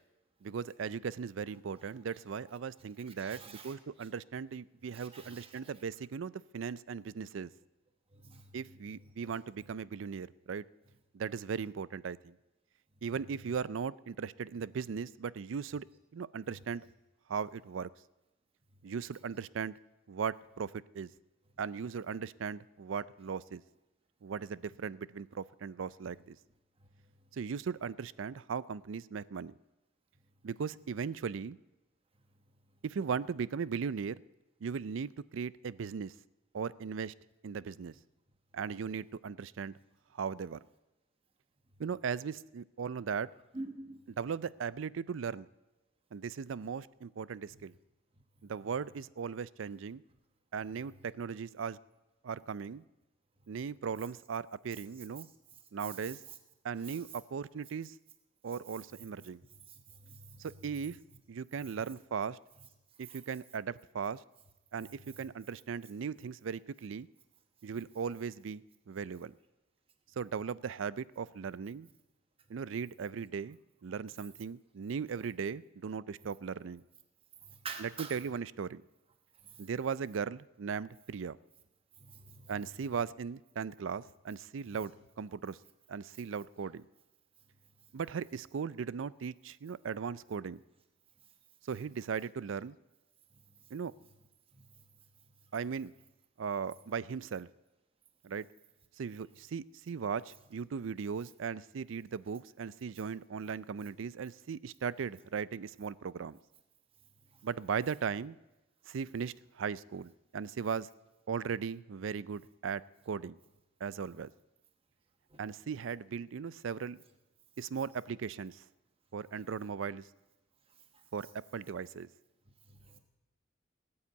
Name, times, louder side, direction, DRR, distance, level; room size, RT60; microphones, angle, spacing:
voice 1, 0.4-7.5 8.5-10.6 11.1-12.3 13.0-15.9 16.1-16.8 17.3-17.9 18.8-19.7 20.1-21.1 21.6-23.6 24.2-26.4 27.3-29.5 30.4-31.6 32.8-34.2 34.6-36.1 36.5-37.1 37.4-37.9 38.5-39.7 40.1-40.6 41.8-43.3 44.1-45.5 46.1-47.8 48.4-50.0 50.5-51.8 52.2-52.8 53.5-55.3 55.7-56.2 56.6-57.9 58.4-59.4 60.4-61.0 61.3-62.4 63.0-64.2 64.7-67.1 67.6-69.4 70.2-71.9 72.5-76.8 77.8-78.8 79.6-81.4 82.5-84.9 85.2-85.6 85.9-86.9 87.9-90.6 91.6-92.8 93.7-93.9 95.5-95.9 96.4-97.5 98.2-98.5 99.0-106.4 107.4-108.4 108.9-110.9 111.3-113.4 113.8-114.3 115.4-117.0 117.6-118.6 119.1-120.0 121.1-122.1, right 6 dB, 75° right, 19 dB, 0.4 m, -38 dB
voice 2, 3.1-3.8 4.9-5.5 8.1-8.4 43.5-44.0 60.1-60.2 77.6-78.1 82.1-82.5 115.3-115.4, right 4 dB, 30° right, 5 dB, 1.1 m, -45 dB
17.5 x 8.7 x 8.1 m, 1.0 s
head